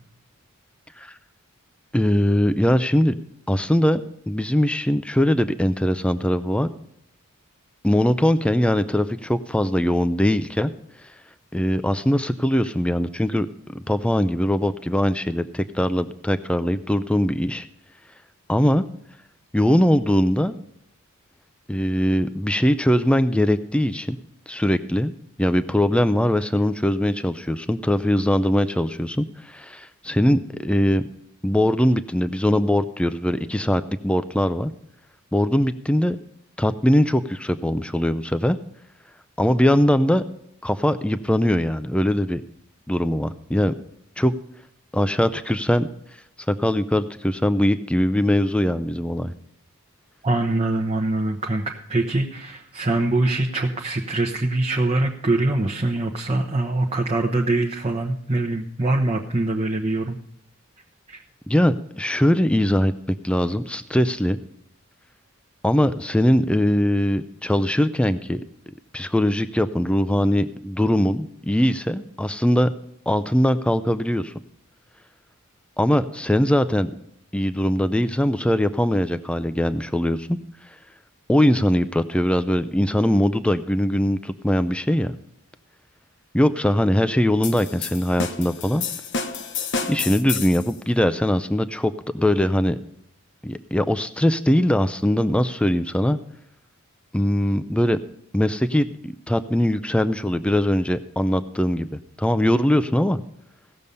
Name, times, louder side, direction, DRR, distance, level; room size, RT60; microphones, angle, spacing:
voice 1, 1.9-3.1 3.5-6.7 7.8-10.7 11.0-11.1 11.5-13.5 13.7-17.7 18.5-18.8 19.5-20.5 21.7-24.2 24.5-25.1 25.4-31.0 31.4-34.7 35.3-36.2 36.6-38.6 39.4-40.2 40.6-42.4 42.9-43.7 44.2-44.3 44.9-45.9 46.5-49.3 61.5-62.9 63.2-64.4 65.6-68.4 68.9-72.7 73.1-74.3 75.8-76.9 77.3-80.4 81.3-85.1 86.3-88.8 89.9-92.8 93.4-96.2 97.1-98.0 98.3-101.9 102.2-103.2, left 1 dB, 5° left, 12 dB, 0.4 m, -21 dB
voice 2, 50.2-60.2 61.1-61.2, right 2 dB, 30° right, 1 dB, 0.8 m, -23 dB
sound 1, 87.4-90.7, left 5 dB, 55° left, 0.9 m, -30 dB
17.0 x 6.9 x 5.3 m, 0.72 s
head